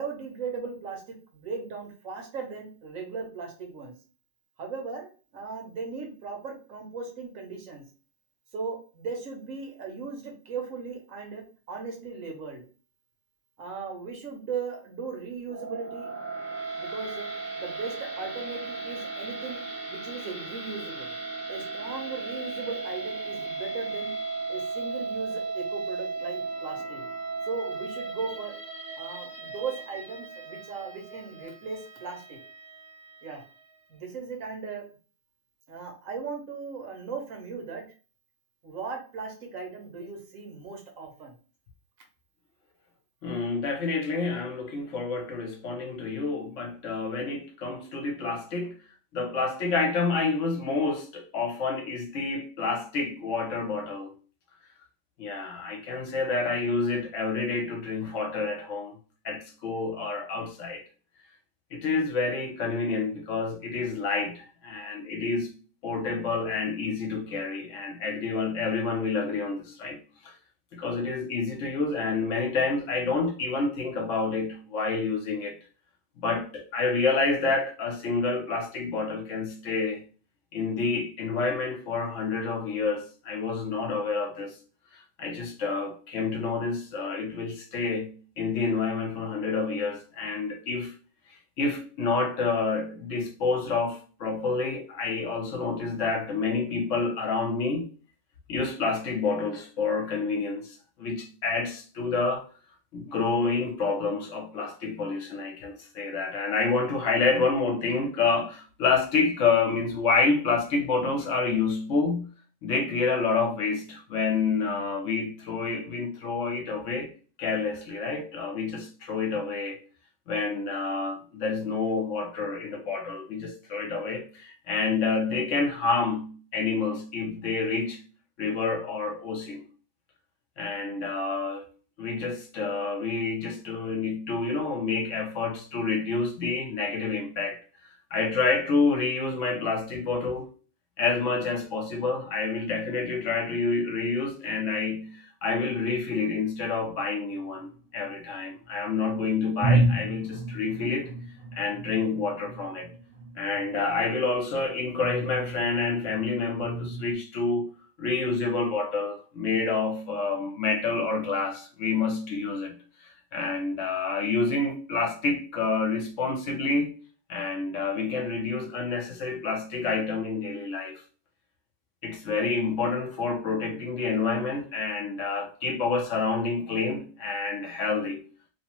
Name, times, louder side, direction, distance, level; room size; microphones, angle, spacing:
voice 1, 0.0-3.9 4.6-7.8 8.5-12.6 13.6-16.1 16.8-17.3 17.6-21.2 21.5-24.1 24.5-27.0 27.5-28.6 28.9-32.4 33.2-33.4 33.9-34.8 35.7-37.8 38.6-41.3, right 5 dB, 85° right, 1.3 m, -37 dB
sound 1, 15.5-33.7, right 3 dB, 35° right, 1.4 m, -36 dB
voice 2, 43.2-48.7 49.1-54.1 55.2-58.9 59.2-60.8 61.7-65.5 65.8-70.0 70.2-70.3 70.7-75.6 76.2-80.0 80.5-84.6 84.9-90.9 91.6-97.9 98.5-102.5 102.9-112.3 112.6-117.1 117.4-119.8 120.3-128.0 128.4-129.6 130.6-131.7 132.0-137.6 138.1-140.5 141.0-151.1 151.5-152.9 153.4-157.7 158.0-162.7 163.0-166.9 167.3-171.0 172.0-178.2, left 4 dB, 75° left, 1.0 m, -28 dB
sound 2, 147.2-148.5 149.1-149.2 149.6-157.1, right 2 dB, 10° left, 0.7 m, -31 dB
3.0 x 2.1 x 2.9 m
omnidirectional pair, 1.4 m